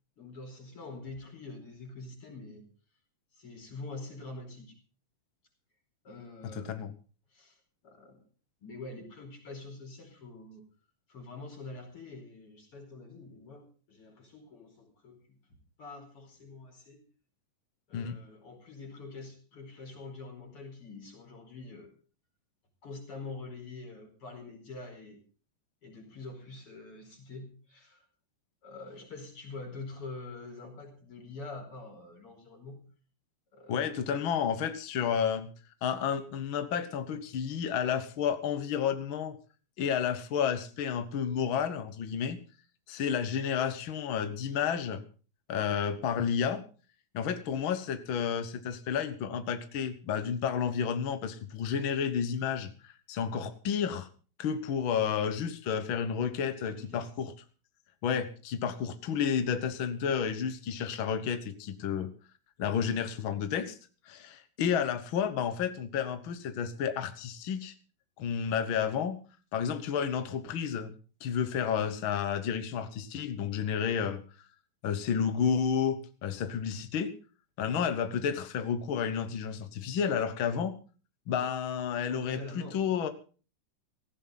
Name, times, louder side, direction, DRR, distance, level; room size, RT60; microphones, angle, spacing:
voice 1, 0.2-2.7 3.3-4.8 6.0-6.7 7.3-8.2 8.6-10.6 11.1-17.1 17.9-21.9 22.8-25.2 25.8-28.1 28.6-32.8 33.5-33.9 56.4-57.1 82.1-82.8, left 3 dB, 40° left, 3 dB, 5.6 m, -45 dB
voice 2, 6.6-6.9 17.9-18.2 33.7-35.5 35.8-39.4 39.8-42.4 42.9-45.0 45.5-46.6 47.1-54.1 54.4-57.3 58.0-62.1 62.6-63.8 64.0-67.7 68.2-69.2 69.5-70.9 71.2-74.2 74.8-77.1 77.6-80.7 81.3-83.1, left 7 dB, 60° left, 10 dB, 1.3 m, -31 dB
18.5 x 15.5 x 4.0 m, 0.38 s
omnidirectional pair, 3.8 m